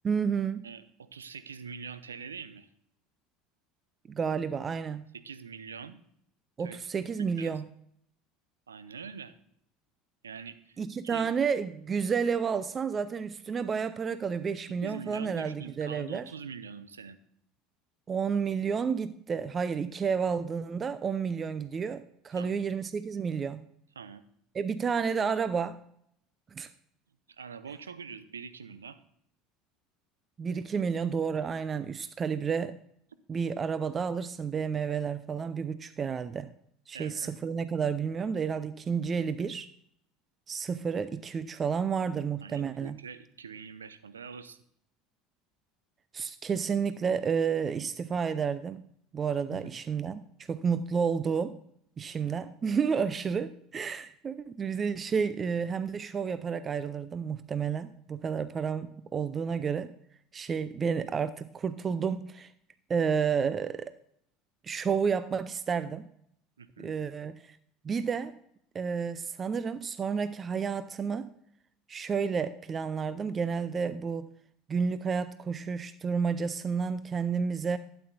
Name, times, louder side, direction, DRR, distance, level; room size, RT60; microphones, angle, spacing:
voice 1, 0.0-0.6 4.1-5.1 6.6-7.7 10.8-16.3 18.1-23.6 24.5-25.8 26.5-26.7 30.4-32.7 33.3-36.5 36.9-39.7 40.5-43.0 46.1-48.8 49.1-50.2 50.5-51.6 52.0-59.9 60.3-62.5 62.9-63.9 64.6-66.1 66.8-67.6 67.8-68.3 68.7-71.3 71.9-74.3 74.7-77.8, right 6 dB, 30° right, 14 dB, 0.4 m, -31 dB
voice 2, 0.6-2.7 5.1-6.0 6.6-6.8 7.2-7.6 8.7-9.3 10.2-10.8 11.0-11.3 14.8-17.2 22.3-22.7 24.0-24.2 27.3-29.0 36.9-37.3 42.4-44.6 49.5-49.7 66.6-66.9, right 6 dB, 85° right, 13 dB, 0.5 m, -44 dB
12.5 x 9.0 x 2.6 m, 0.68 s
hypercardioid pair, 70°, 0 cm